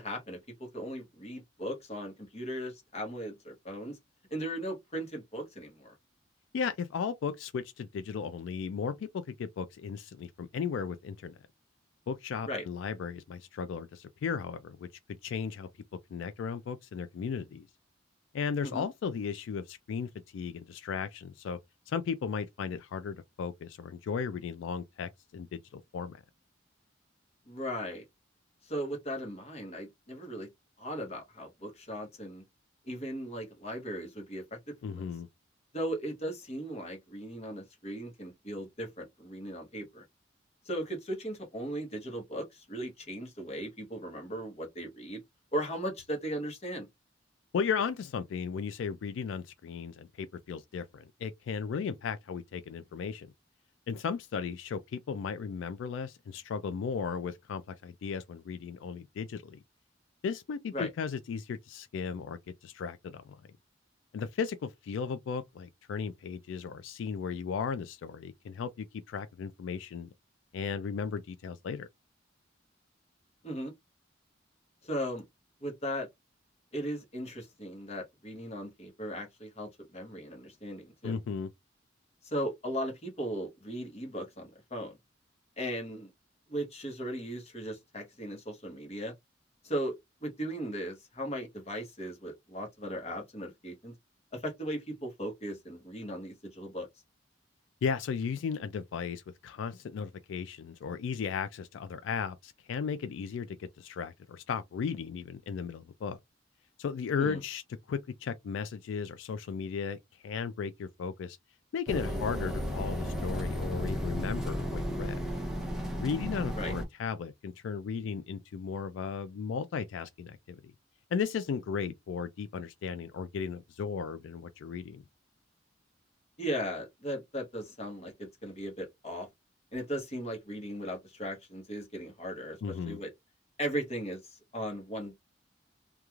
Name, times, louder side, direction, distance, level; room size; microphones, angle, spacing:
voice 1, 0.0-4.0 4.3-5.9 12.5-12.6 18.6-18.8 27.5-28.0 28.6-30.5 30.8-32.4 32.9-34.6 34.9-35.1 35.7-40.0 40.7-45.2 45.5-46.9 60.7-60.9 73.4-73.7 74.8-75.2 75.6-76.1 76.7-81.2 82.2-84.9 85.6-86.1 86.5-89.1 89.6-89.9 90.2-93.9 94.3-96.9 107.2-107.4 116.6-116.7 126.4-129.3 129.7-132.6 132.8-133.1 133.6-135.1, equal, 35° left, 1.0 m, -37 dB
voice 2, 6.5-11.4 12.1-14.9 15.2-15.7 16.1-17.7 18.3-21.6 21.9-26.2 34.8-35.3 47.5-53.3 53.9-59.6 60.2-63.4 64.1-70.1 70.5-71.9 81.0-81.5 97.8-106.2 106.8-107.6 107.9-110.0 110.2-111.4 111.7-115.2 115.9-120.6 121.1-125.0 132.6-133.0, left 6 dB, 80° left, 0.3 m, -35 dB
freightliner going through gears, 111.9-116.8, equal, 5° right, 0.7 m, -34 dB
3.0 x 2.3 x 2.3 m
head